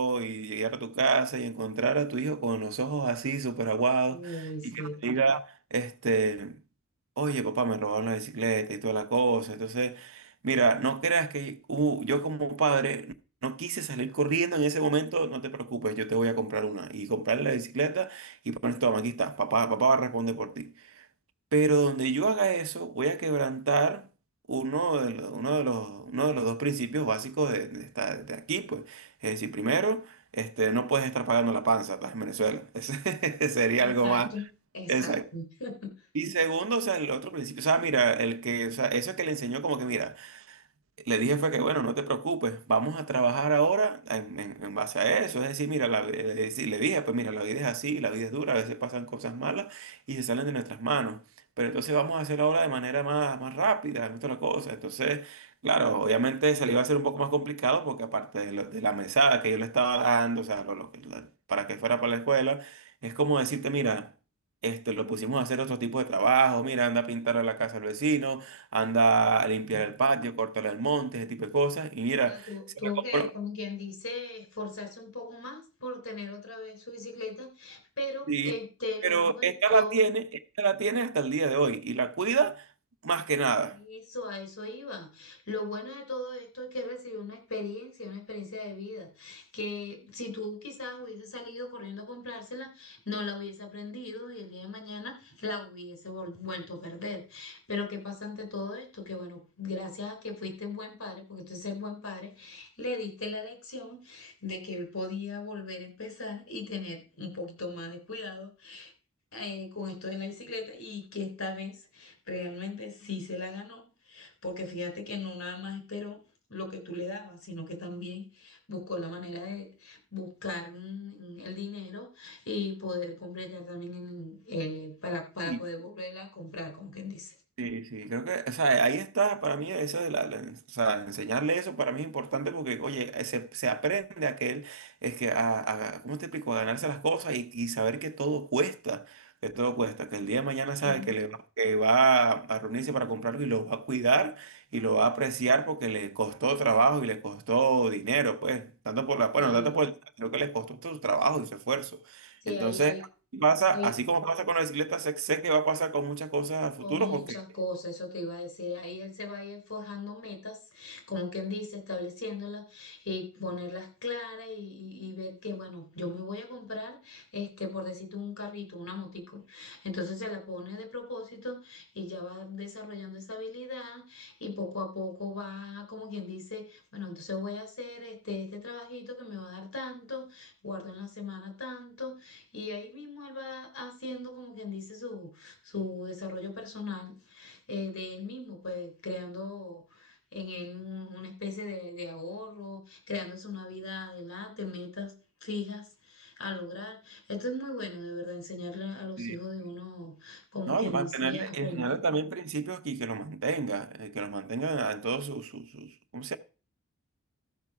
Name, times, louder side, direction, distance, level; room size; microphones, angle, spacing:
voice 1, 0.0-4.4 4.7-5.4 5.7-6.6 7.2-13.1 13.4-20.7 21.5-24.0 24.5-34.3 34.9-35.2 36.1-40.6 41.1-51.2 51.6-64.1 64.6-72.5 73.1-73.3 78.3-78.5 79.0-80.2 80.6-82.7 83.0-83.8 125.4-125.6 127.6-152.9 153.3-157.2 199.2-199.4 200.7-206.4, right 4 dB, 70° right, 0.8 m, -27 dB
voice 2, 4.1-5.0 33.8-34.4 34.7-35.9 69.7-69.9 72.3-80.0 83.8-108.9 109.3-116.2 116.5-127.3 140.8-141.2 149.4-149.8 152.4-153.0 153.7-153.9 156.8-195.1 195.4-201.9, left 3 dB, 75° left, 3.5 m, -38 dB
13.5 x 5.6 x 6.0 m
head